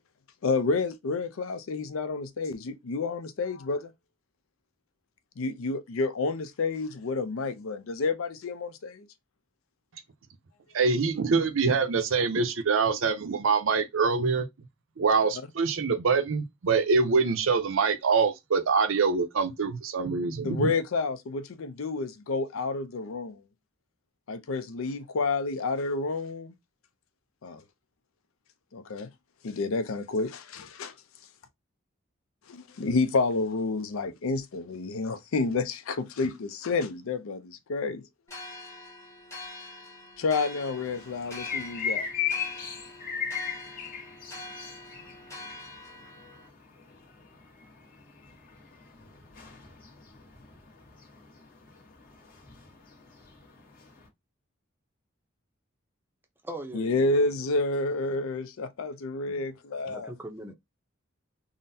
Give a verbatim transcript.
Uh, Red Red Cloud said he's not on the stage. You you are on the stage, brother. You you you're on the stage with a mic button. Does everybody see him on the stage? Hey, he could be having the same issue that I was having with my mic earlier, where I was huh? pushing the button, but it wouldn't show the mic off, but the audio would come through for some reason. The Red Cloud. So what you can do is go out of the room. Like press leave quietly out of the room. Oh, okay. He did that kind of quick. He follow rules like instantly. He don't even let you complete the sentence. That brother's crazy. Try it now, Red Cloud. Let's see what we got. Oh, yeah. Yes, sir. Shout out to Red Cloud. That took a minute.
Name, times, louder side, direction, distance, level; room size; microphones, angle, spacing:
voice 1, 0.4-3.9 5.4-9.1 20.4-23.4 24.3-26.5 27.4-27.6 28.7-29.1 29.4-30.9 32.5-38.0 40.2-42.1 56.7-60.1, left 3 dB, 80° left, 0.5 m, -29 dB
voice 2, 10.7-14.5 15.0-20.7, right 4 dB, 75° right, 0.6 m, -25 dB
sound 1, 38.3-46.5, left 1 dB, 15° left, 0.9 m, -45 dB
sound 2, 40.8-54.1, left 7 dB, 45° left, 1.1 m, -38 dB
voice 3, 56.4-57.2 58.1-58.2 59.3-59.4 59.9-60.5, right 1 dB, 10° right, 0.5 m, -41 dB
3.7 x 2.1 x 2.7 m
head